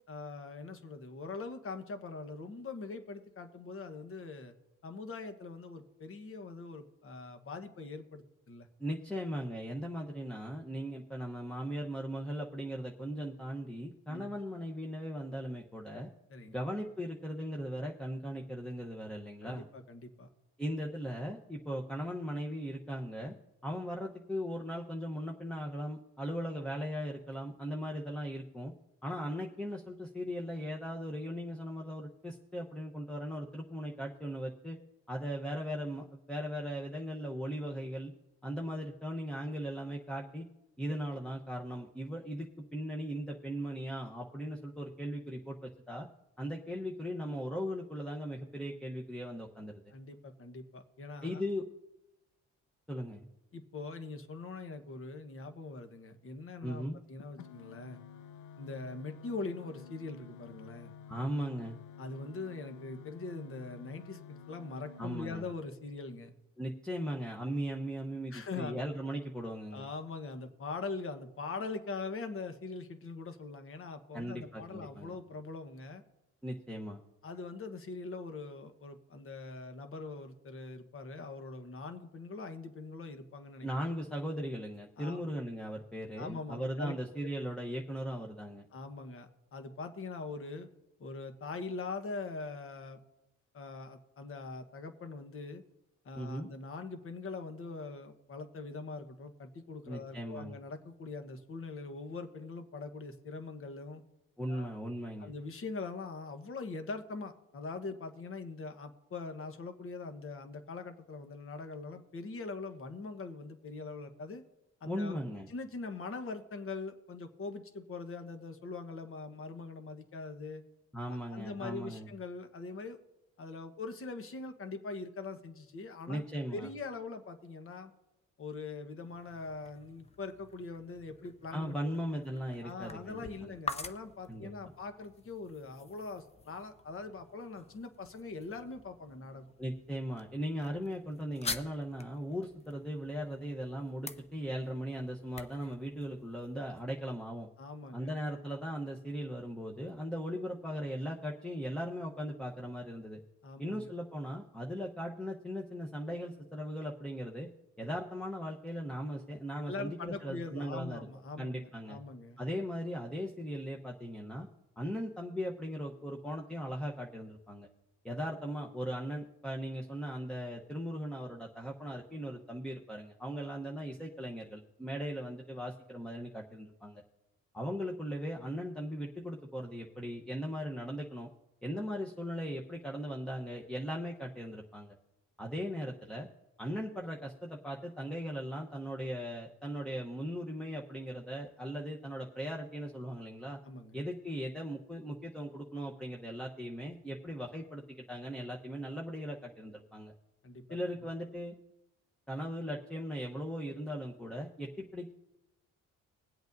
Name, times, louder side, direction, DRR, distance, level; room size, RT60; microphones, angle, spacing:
voice 1, 0.1-4.5 4.8-8.7 14.1-14.3 16.3-16.6 19.4-20.3 49.9-51.4 53.5-58.0 58.6-60.9 62.0-66.3 68.3-68.9 69.7-76.0 77.2-83.7 85.0-85.2 86.1-86.9 87.2-87.3 88.7-90.7 91.0-93.0 93.5-95.6 96.0-104.0 104.5-104.7 105.2-114.4 114.8-115.2 115.5-120.6 121.1-123.0 123.4-126.2 126.5-127.9 128.4-131.9 132.6-139.4 147.6-148.1 153.4-153.9 159.7-162.4 193.6-194.0 200.4-200.8, left 3 dB, 45° left, 7 dB, 1.3 m, -42 dB
voice 2, 8.8-16.1 16.5-19.7 20.6-23.3 23.6-28.7 29.0-34.8 35.1-38.1 38.4-40.4 40.8-46.1 46.4-49.8 51.2-51.6 52.9-53.3 56.6-57.0 61.1-61.8 65.0-65.5 66.6-69.9 74.1-75.2 76.4-77.0 83.6-88.6 96.1-96.5 99.9-100.6 104.4-105.3 114.9-115.5 120.9-122.1 126.1-126.7 131.5-133.6 134.3-134.5 139.6-147.5 147.9-153.2 153.6-157.5 157.8-161.0 161.4-162.0 162.4-164.5 164.8-167.7 168.0-177.0 177.5-181.3 181.6-184.9 185.4-186.3 186.6-193.6 193.9-200.1 200.7-201.5 202.3-205.1, equal, 5° left, 0 dB, 1.0 m, -38 dB
sound 1, 57.2-65.2, left 7 dB, 75° left, 0.6 m, -51 dB
sound 2, 129.0-146.8, left 4 dB, 20° left, 0.6 m, -47 dB
21.0 x 8.0 x 2.7 m, 0.94 s
cardioid pair, 90°, 30 cm